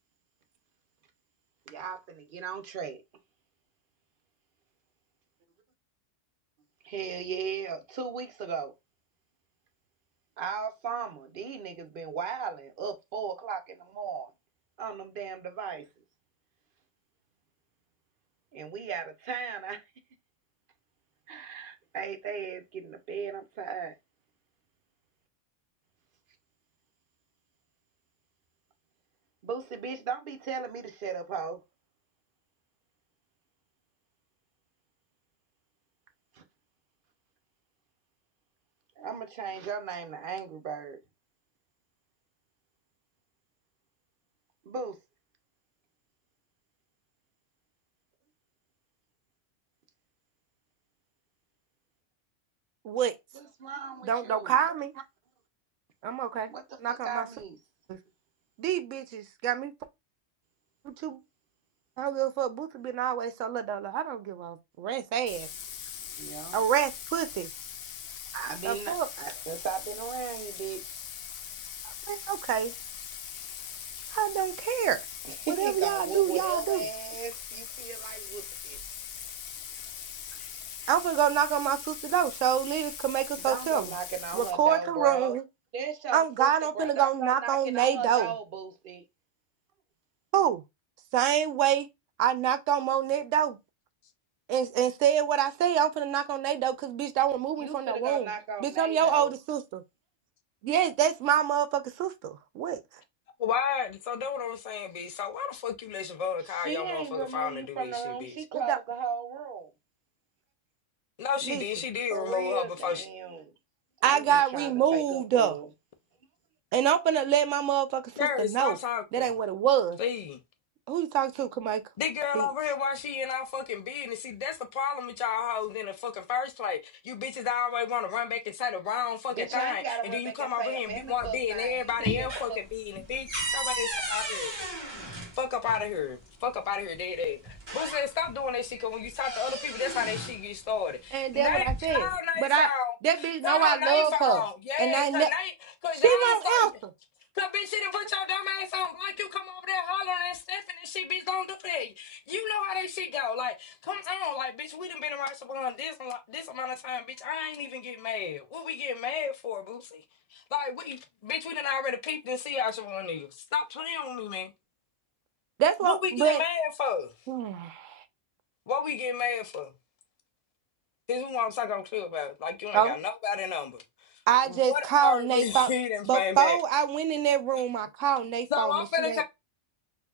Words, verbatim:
Y'all finna get on track. Hell yeah. Two weeks ago. All summer. These niggas been wilding up four o'clock in the morning on them damn devices. And we out of town. I hate they ass getting to bed. I'm tired. Boosie, bitch, don't be telling me to shut up, ho. I'm going to change your name to Angry Bird. Boosie. What? What's wrong with don't, you? Don't call me. I'm okay. What the Knock fuck on my mean? These bitches got me f***ed you. I don't give a fuck. Boosie been always so little dollar. I don't give a rat's ass. Yeah. A rat's pussy. I been I, since I've been around you, bitch. Okay. I don't care. Whatever y'all do, y'all do. Ass, you feel like whooping it. I'm finna go knock on my sister door. So niggas can make us hotel. Record the room. I'm God. I'm finna go knock on they door. Who? Same way I knocked on Monet door. And, and said what I say, I'm finna knock on they door because bitch don't remove me you from the room. Bitch, I'm your older sister. Yes, that's my motherfucking sister. What? Why? So that's what I'm saying, bitch. So why the fuck you let your voter call she your motherfucking phone and do this shit, bitch? She closed the whole room. No, she did. She did remove her before she... I got removed up. And I'm finna let my motherfucking sister know that ain't what it was. See. Who you talking to, Kamika? This girl bitch. Over here, why she in our fucking business? See, that's the problem with y'all hoes in the fucking first place. You bitches always want to run back and say the wrong fucking bitch, thing. And then you come over here and you want to be in everybody else fucking business. Bitch, somebody out here. Fuck up out of here. Fuck up out of here, dead ass. But said, stop doing that shit, because when you talk to other people, that's how that shit get started. And that's what I said. But I, that bitch know I love her. Yes, and I ne- she don't answer. Cause bitch, she done put your dumb ass on. Like you come over there hollering and stuffing and shit, bitch, don't do that. You know how that shit go. Like, come on. Like, bitch, we done been around someone this, this amount of time, bitch. I ain't even get mad. What we get mad for, Boosie? Like, we, bitch, we done already peeped and see out someone niggas. Stop playing with me, man. That's what, what we get but... mad for. What we get mad for? Cause we want to talk on clear about it. Like, you ain't oh. got nobody number. I just what called Nate phone. Before I went in that room, I called Nate phone. So I'm finna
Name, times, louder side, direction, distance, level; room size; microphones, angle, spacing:
voice 1, 1.7-3.0 6.8-8.7 10.4-14.3 14.8-15.8 18.5-19.8 21.3-23.9 29.4-31.6 36.4-36.5 39.0-41.0 44.7-45.0 53.3-54.5 56.5-57.6 66.2-66.6 68.3-71.0 75.2-78.8 83.4-85.4 85.7-86.5 86.7-89.0 97.6-99.3 106.5-109.7 112.1-113.5 114.0-115.7 129.3-132.6, right 6 dB, 55° right, 0.8 m, -36 dB
voice 2, 54.0-55.0 56.0-56.5 56.8-57.3 57.9-58.0 58.6-59.7 60.8-61.2 62.0-65.5 66.5-67.5 68.6-69.1 71.8-72.7 74.1-75.0 75.5-76.8 80.9-83.9 84.4-85.4 86.1-88.3 90.3-90.6 91.1-91.9 92.2-93.6 94.5-98.3 98.6-99.8 100.6-102.8 108.7-108.8 111.5-111.6 114.0-115.5 116.7-118.1 118.4-118.8 119.1-120.0 120.9-121.8 122.3-122.5 141.1-142.1 142.4-142.7 143.0-144.4 144.8-145.3 146.0-146.7 165.6-166.4 167.3-168.0 172.7-173.0 174.3-175.7 176.1-178.7 179.0-179.2, right 9 dB, 80° right, 0.9 m, -26 dB
Bathtub (filling or washing), 65.3-84.5, left 8 dB, 75° left, 0.9 m, -41 dB
voice 3, 103.4-108.4 111.2-113.1 118.2-119.3 120.0-120.4 122.0-134.6 135.4-137.4 137.7-145.5 145.8-146.7 147.4-160.0 160.3-164.5 165.8-167.1 168.7-169.7 171.1-173.8 174.4-176.6 177.5-177.6 178.5-179.2, left 7 dB, 50° left, 0.4 m, -31 dB
sound 1, 130.9-131.5 131.8-135.9 136.9-137.0 137.5-138.4 138.8-140.4 141.3-142.1, right 1 dB, 20° right, 1.2 m, -35 dB
4.3 x 2.7 x 2.3 m
omnidirectional pair, 1.3 m